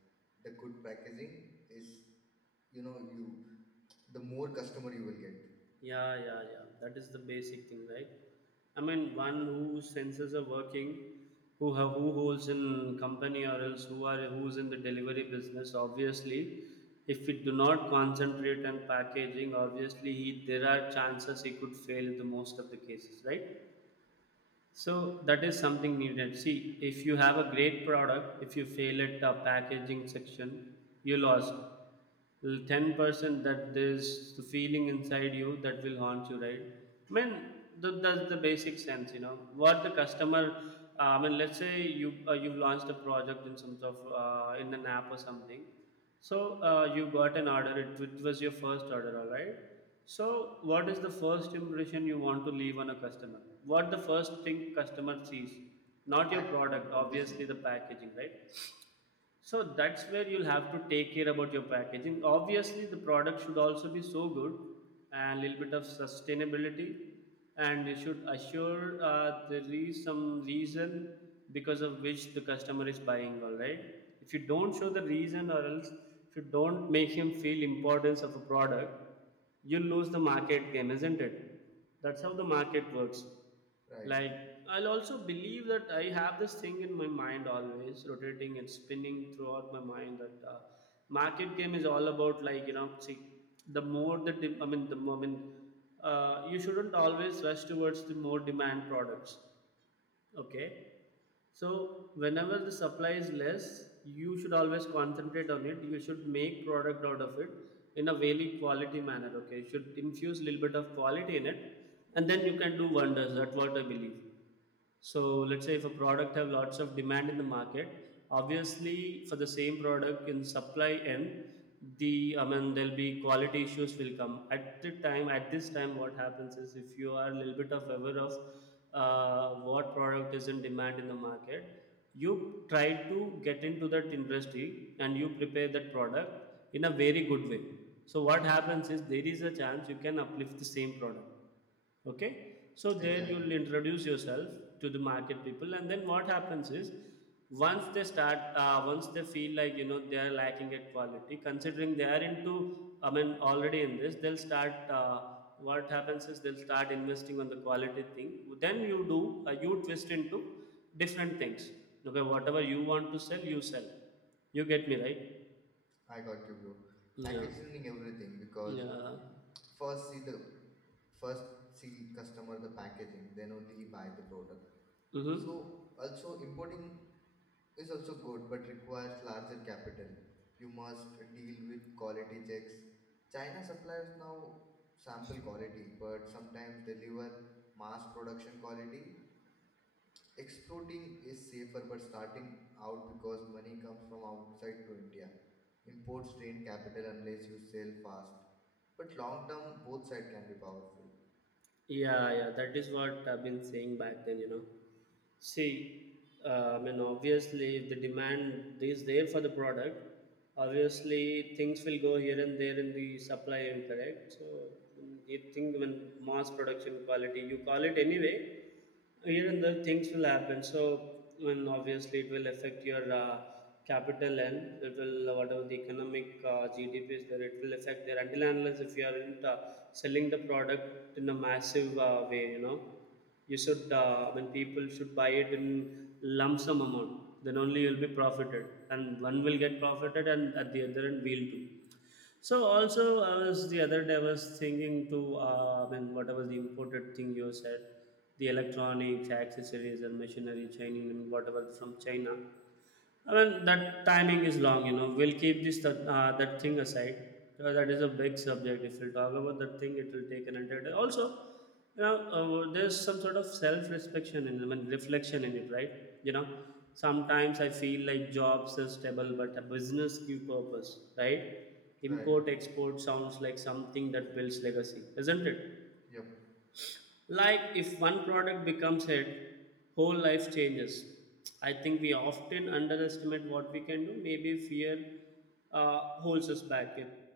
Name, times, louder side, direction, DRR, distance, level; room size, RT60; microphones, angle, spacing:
voice 1, 0.4-1.4 1.7-2.0 2.7-3.5 4.1-5.4 56.3-57.4 83.9-84.1 143.0-143.5 166.1-166.8 167.2-168.8 169.8-170.4 171.1-171.4 171.7-174.6 175.3-175.7 175.9-176.9 177.8-180.1 180.6-182.8 183.3-184.5 185.0-187.4 187.7-189.1 190.4-195.3 195.8-198.3 199.0-201.1 272.0-272.3 276.1-276.3, equal, 5° right, -1 dB, 3.0 m, -47 dB
voice 2, 5.8-8.1 8.8-11.0 11.6-16.5 17.1-23.0 23.2-23.4 24.8-30.6 31.0-31.5 32.4-36.6 37.1-37.4 37.7-40.5 40.9-45.6 46.3-49.6 50.1-55.5 56.1-58.7 59.5-64.6 65.1-66.9 67.6-71.0 71.5-73.8 74.3-75.9 76.4-78.9 79.6-81.3 82.0-83.2 84.0-84.3 84.7-90.6 91.1-93.2 93.7-95.4 96.0-99.4 100.3-100.7 101.6-101.9 102.1-107.5 107.9-111.6 112.1-114.1 115.0-117.9 118.3-121.3 121.8-128.4 128.9-131.7 132.1-132.4 132.7-136.3 136.7-137.6 138.1-141.2 142.0-142.3 142.8-144.5 144.8-146.9 147.5-152.6 153.0-155.2 155.6-160.5 160.9-161.7 162.0-163.9 164.5-165.2 167.2-167.5 168.7-169.2 175.1-175.5 201.9-204.6 205.4-205.8 206.4-209.9 210.6-218.4 219.2-221.0 221.4-223.4 223.9-229.6 230.0-230.8 231.2-232.8 233.5-235.9 236.2-237.1 237.4-241.6 242.4-247.8 248.4-252.4 253.2-257.2 257.6-261.3 262.0-265.9 266.2-266.5 267.0-271.4 272.0-275.6 276.7-277.0 277.3-279.3 280.0-281.0 281.6-285.0 285.7-287.1, right 2 dB, 65° right, 8 dB, 1.1 m, -34 dB
23.0 x 21.0 x 2.7 m, 1.1 s
head